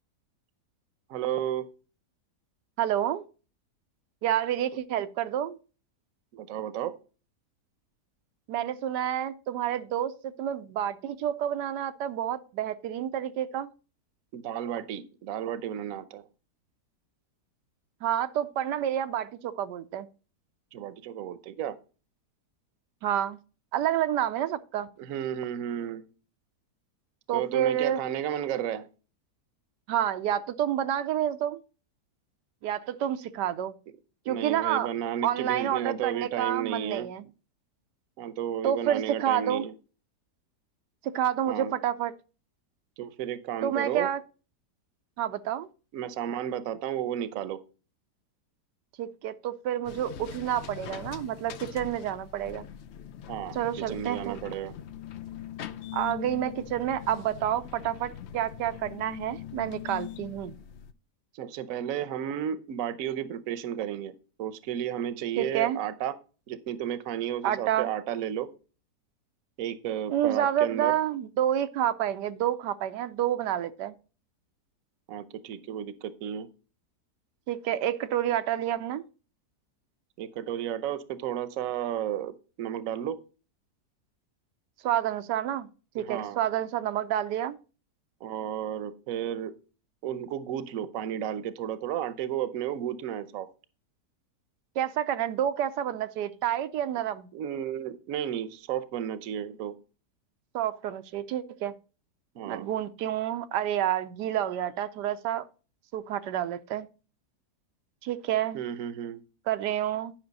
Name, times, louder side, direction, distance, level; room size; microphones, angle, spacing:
voice 1, 1.1-1.7 6.3-6.9 14.3-16.2 20.7-21.8 25.0-26.0 27.3-28.8 34.2-37.1 38.2-39.7 41.5-41.7 43.0-44.1 45.9-47.6 53.3-54.7 61.3-66.2 66.5-68.5 69.6-70.9 75.1-76.5 80.2-83.2 86.0-86.4 88.2-89.5 90.0-93.5 97.3-99.7 102.3-102.7 108.5-109.2, right 10 dB, 60° right, 1.0 m, -33 dB
voice 2, 2.8-3.2 4.2-5.6 8.5-13.7 18.0-20.1 23.0-23.4 23.7-24.9 27.3-28.0 29.9-31.6 32.6-33.7 34.3-34.9 35.2-37.3 38.6-39.6 41.0-42.1 43.6-44.2 45.2-45.7 49.0-52.7 53.5-54.4 55.9-60.5 65.4-65.8 67.4-67.9 70.1-73.9 77.5-79.0 84.8-85.7 85.9-87.6 94.8-97.3 100.5-101.7 102.5-105.5 105.9-106.9 108.0-108.6 109.5-110.1, right 11 dB, 90° right, 1.2 m, -29 dB
sound 1, 49.8-60.9, left 10 dB, 70° left, 0.6 m, -42 dB
10.5 x 5.8 x 4.0 m
omnidirectional pair, 1.8 m